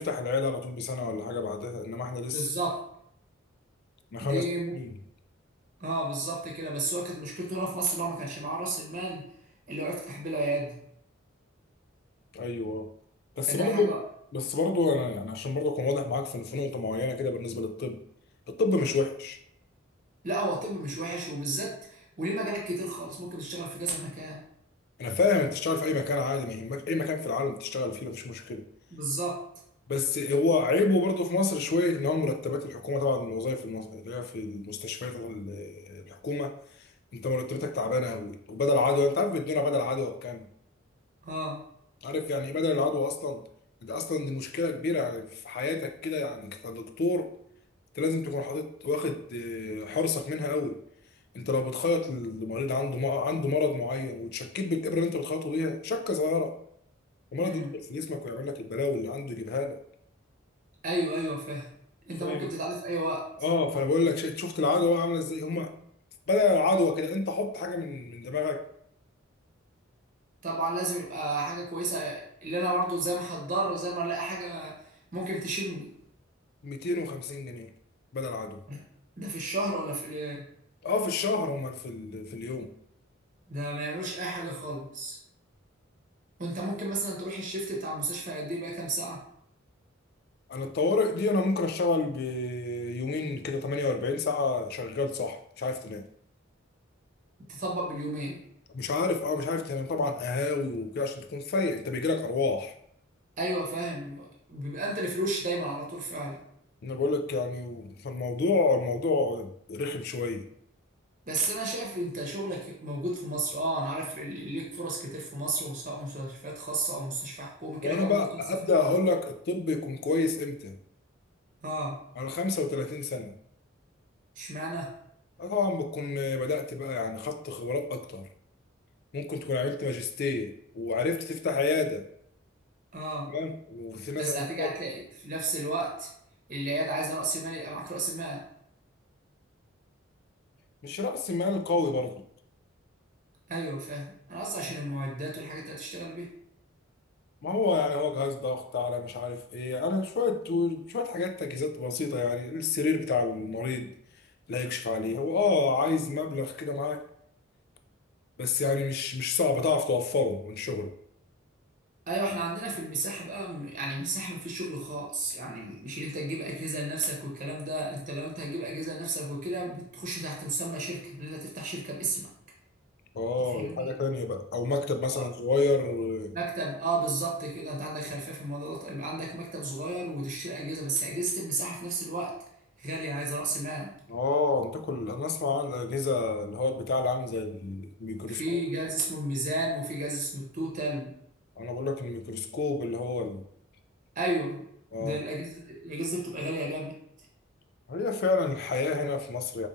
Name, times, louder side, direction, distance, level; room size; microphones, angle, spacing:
voice 1, 0.0-2.5 4.1-4.4 4.8-4.9 12.3-12.9 13.4-13.9 14.3-18.0 18.5-19.4 25.0-28.6 29.9-36.5 37.1-40.5 42.0-43.4 43.8-47.3 48.0-50.8 51.3-56.6 57.3-59.8 62.2-62.5 63.4-65.7 66.3-68.7 76.6-77.7 78.1-78.6 80.8-82.7 90.5-96.0 98.7-102.7 106.8-110.4 117.8-120.7 122.2-123.3 125.4-128.2 129.1-132.1 133.3-134.7 140.8-142.1 147.4-153.9 154.5-157.1 158.4-160.9 173.1-176.3 184.1-188.4 191.6-193.4 194.9-195.2 197.9-199.7, left 3 dB, 50° left, 0.4 m, -29 dB
voice 2, 2.3-2.8 4.2-4.8 5.8-9.2 9.7-10.8 13.5-14.0 20.2-24.4 28.9-29.4 41.2-41.6 57.4-57.7 60.8-61.7 62.0-63.3 70.4-74.8 75.1-75.9 78.7-78.8 79.2-80.5 83.5-85.2 86.4-89.2 97.5-98.4 103.4-106.4 111.3-118.3 118.8-119.0 121.6-122.0 124.4-124.9 132.9-133.3 134.2-136.1 136.5-138.4 143.5-146.3 162.1-172.3 173.5-173.9 175.1-175.3 176.3-182.4 182.8-183.9 188.3-191.2 194.2-194.6 195.0-197.0, right 2 dB, 40° right, 0.9 m, -33 dB
4.9 x 2.4 x 2.7 m
head